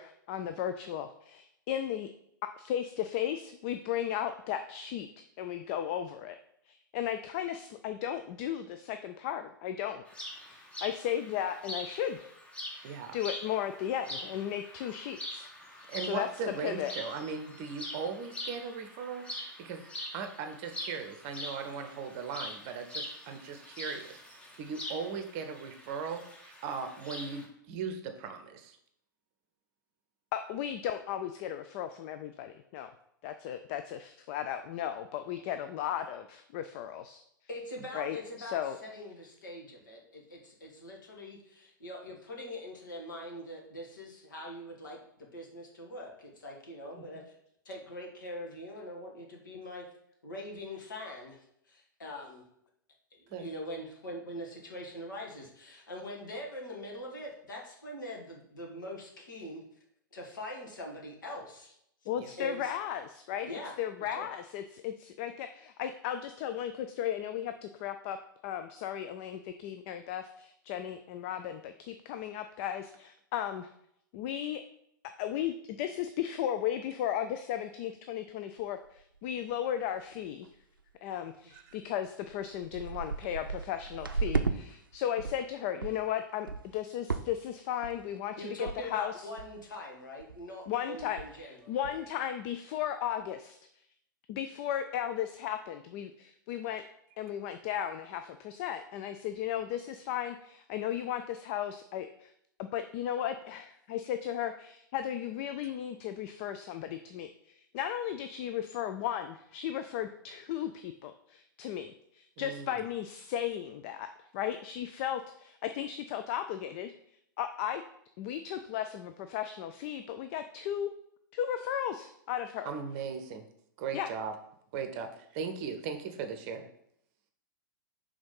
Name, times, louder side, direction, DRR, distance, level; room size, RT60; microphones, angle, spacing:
voice 1, 0.0-2.1 2.6-5.1 5.4-6.4 6.7-10.0 10.4-12.3 12.7-16.3 16.6-17.1 30.3-32.9 33.2-37.2 37.9-38.8 62.1-68.2 68.4-73.7 74.1-74.6 75.2-80.5 81.0-89.3 90.7-93.6 94.3-96.8 97.2-102.3 102.6-114.1 114.3-116.9 117.4-117.8 118.2-120.9 121.3-122.7 123.9-124.1, left 10 dB, 40° left, 8 dB, 0.4 m, -35 dB
sound 1, 10.1-27.4, left 1 dB, 10° left, 1.0 m, -44 dB
voice 2, 12.8-13.2 15.9-28.8 46.9-47.0 53.3-53.4 62.2-62.3 81.5-81.8 112.4-112.8 122.6-123.5 123.8-124.3 124.7-126.7, right 6 dB, 40° right, 6 dB, 0.8 m, -38 dB
voice 3, 37.5-47.4 47.7-49.8 50.2-52.4 53.4-59.6 60.1-61.7 62.4-62.7 63.5-63.7 64.0-64.3 88.4-92.0, left 1 dB, 65° left, -1 dB, 1.7 m, -43 dB
sound 2, 78.6-78.7 79.2-79.3 79.5-79.9 80.2-80.5 81.1-81.2 81.9-82.0 82.2-84.6 84.9-85.4 85.8-86.0 86.5-86.8 87.1-87.5 87.8-88.2 88.7-88.8 89.0-89.1 89.4-89.8 90.2-90.4 90.7-90.8 91.0-91.4 91.8-91.9, right 4 dB, 85° right, 0.5 m, -35 dB
5.2 x 3.5 x 5.4 m, 0.74 s
figure-of-eight pair, 100°, 11 cm